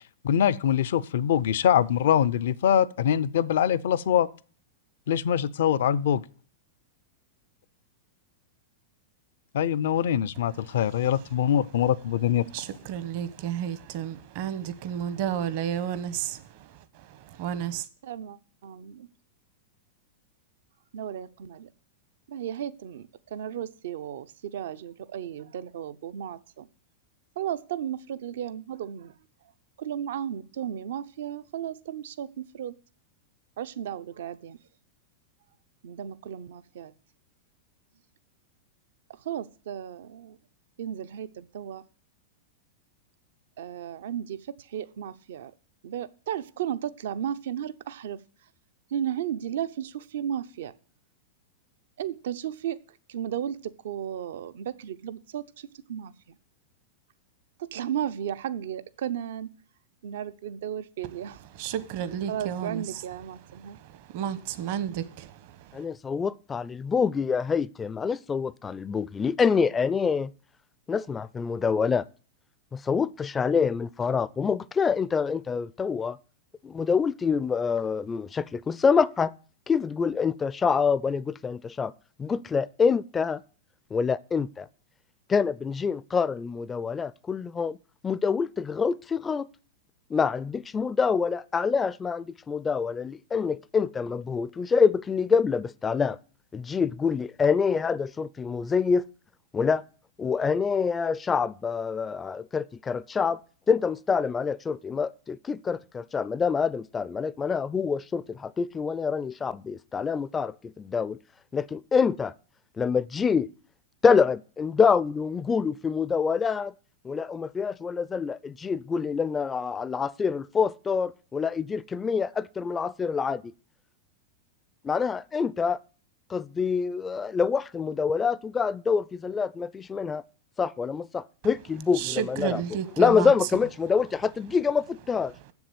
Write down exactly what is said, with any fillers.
قلنا لكم اللي يشوف في البوقي شعب من الراوند اللي فات انا نتقبل عليه في الاصوات. ليش ماشي تصوت على البوقي؟ هاي منورين يا جماعة الخير، هاي رتبوا اموركم ورتبوا دنيتكم. شكرا لك يا هيثم، عندك المداولة يا ونس. ونس تمام. نورة يا قمر. ما هي هيثم كان الروسي وسراج ولؤي ودلعوب ومعتصم، خلاص تم مفروض الجيم هضم كلهم معاهم تومي مافيا، خلاص تم الشوط مفروض. عش نداولوا قاعدين عندما كلهم مافيات، خلاص آه، ينزل هيثم توا. آه، عندي فتحي مافيا، ب- بتعرف كنا تطلع مافيا نهارك أحرف، لأن عندي لاف نشوف فيه مافيا. أنت تشوف فيك مداولتك وبكري قلبت صوتك شفتك مافيا، تطلع مافيا حق كونان نهارك اللي تدور فيه اليوم. شكرا لك يا خلاص عندك ونس. يا معتصم. معتصم عندك. أنا صوتت على البوقي يا هيثم. علاش صوتت على البوقي؟ لأني أنا نسمع في المداولات، ما صوتتش عليه من فراغ، وما قلت له أنت أنت توا مداولتي آه، شكلك مش سامعها، كيف تقول أنت شعب وأنا قلت له أنت شعب؟ قلت له أنت ولا أنت. كان بنجي نقارن المداولات كلهم، مداولتك غلط في غلط، ما عندكش مداولة. علاش ما عندكش مداولة؟ لأنك أنت مبهوت وجايبك اللي قبله باستعلام، تجي تقول لي أنا هذا شرطي مزيف ولا وأنا شعب آه، كرتي كرت شعب، أنت مستعلم عليك شرطي. ما كيف كرت كرت شعب؟ ما دام هذا مستعلم عليك معناها هو الشرطي الحقيقي وأنا راني شعب باستعلام، وتعرف كيف تداول. لكن أنت لما تجي تلعب نداول ونقولوا في مداولات ولا وما فيهاش ولا زله، تجي تقول لي لان العصير الفوستور ولا يدير كميه اكثر من العصير العادي، معناها انت قصدي لوحت المداولات وقاعد تدور في زلات ما فيش منها، صح ولا مش صح؟ هيك البوق لما شكرا نلعبه. لك يا لا مازال ما معتصم. كملتش مداولتي حتى دقيقه ما فتهاش.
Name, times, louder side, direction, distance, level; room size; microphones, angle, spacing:
voice 1, 0.0-4.3 5.1-6.2 9.5-12.4, left 9 dB, 75° left, 0.5 m, -23 dB
voice 2, 12.5-17.9 61.5-63.0 63.6-65.8 131.9-133.3, right 9 dB, 55° right, 1.1 m, -32 dB
voice 3, 18.0-19.1 20.9-21.7 22.3-26.7 27.4-29.1 29.8-32.7 33.6-34.6 35.8-36.9 39.1-40.4 40.8-41.8 43.6-45.5 45.8-48.2 48.9-50.7 52.0-56.4 57.6-59.5 60.0-61.4 62.3-63.8, right 10 dB, 75° right, 0.7 m, -34 dB
voice 4, 65.7-70.3 70.9-72.0 72.7-76.2 76.6-79.3 79.7-81.9 82.2-83.4 83.9-84.7 85.3-87.8 88.0-89.5 90.1-96.2 96.5-99.1 99.5-99.8 100.2-103.4 103.7-111.2 111.5-112.3 112.8-113.5 114.0-116.7 117.0-123.4 124.8-125.8 126.3-130.2 130.6-132.6 133.0-135.3, left 5 dB, 20° left, 0.4 m, -26 dB
7.3 x 7.1 x 7.8 m
hypercardioid pair, 115°, 0 cm